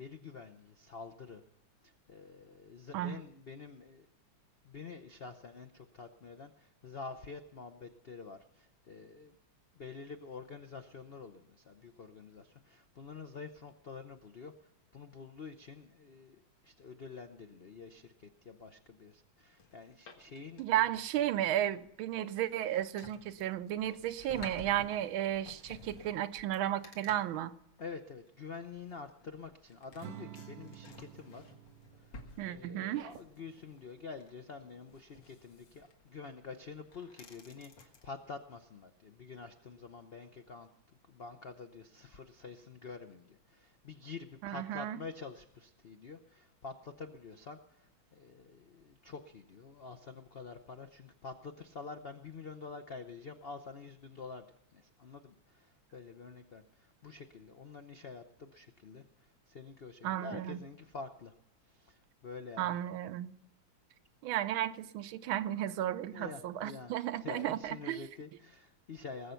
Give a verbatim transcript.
veri güvenliği, saldırı, e, benim, benim beni şahsen en çok tatmin eden zafiyet muhabbetleri var. E, belirli bir organizasyonlar oluyor mesela, büyük organizasyon. Bunların zayıf noktalarını buluyor. Bunu bulduğu için e, işte ödüllendiriliyor. Ya şirket ya başka birisi. Yani şeyin... Yani şey mi, e, bir nebze e, sözünü kesiyorum, bir nebze şey mi, yani e, şirketlerin açığını aramak falan mı? Evet evet, güvenliğini arttırmak için. Adam diyor ki benim bir şirketim var. Hı hı. Gülsüm diyor, gel diyor, sen benim bu şirketimdeki güvenlik açığını bul ki diyor, beni patlatmasınlar diyor. Bir gün açtığım zaman bank account, bankada diyor sıfır sayısını görmeyeyim diyor. Bir gir, bir patlatmaya çalış bu siteyi diyor. Patlatabiliyorsan e, çok iyi diyor. Al sana bu kadar para, çünkü patlatırsalar ben bir milyon dolar kaybedeceğim. Al sana yüz bin dolar diyor. Mesela, anladın mı? Böyle bir örnek verdim. Bu şekilde. Onların iş hayatı da bu şekilde. Seninki o şekilde. Herkesinki farklı. Böyle yani. Anlıyorum. Yani herkesin işi kendine zor bir hasıl. Yani, yani. Senin işin özeti, iş hayatı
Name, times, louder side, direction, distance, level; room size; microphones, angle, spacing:
voice 1, 0.0-1.4 1.8-4.1 4.6-9.4 9.8-14.5 14.9-20.7 27.8-31.5 32.0-32.2 32.5-40.7 41.1-54.4 54.7-61.3 61.7-62.7 66.1-69.3, left 4 dB, 80° left, 0.5 m, -48 dB
sound 1, 19.6-38.0, left 3 dB, 65° left, 2.3 m, -55 dB
voice 2, 20.6-27.5 32.4-33.1 44.4-45.0 60.0-60.6 62.6-63.3 64.2-68.0, right 12 dB, 85° right, 1.5 m, -34 dB
Acoustic guitar / Strum, 30.0-33.3, right 11 dB, 65° right, 0.9 m, -51 dB
20.0 x 8.0 x 5.7 m
omnidirectional pair, 2.2 m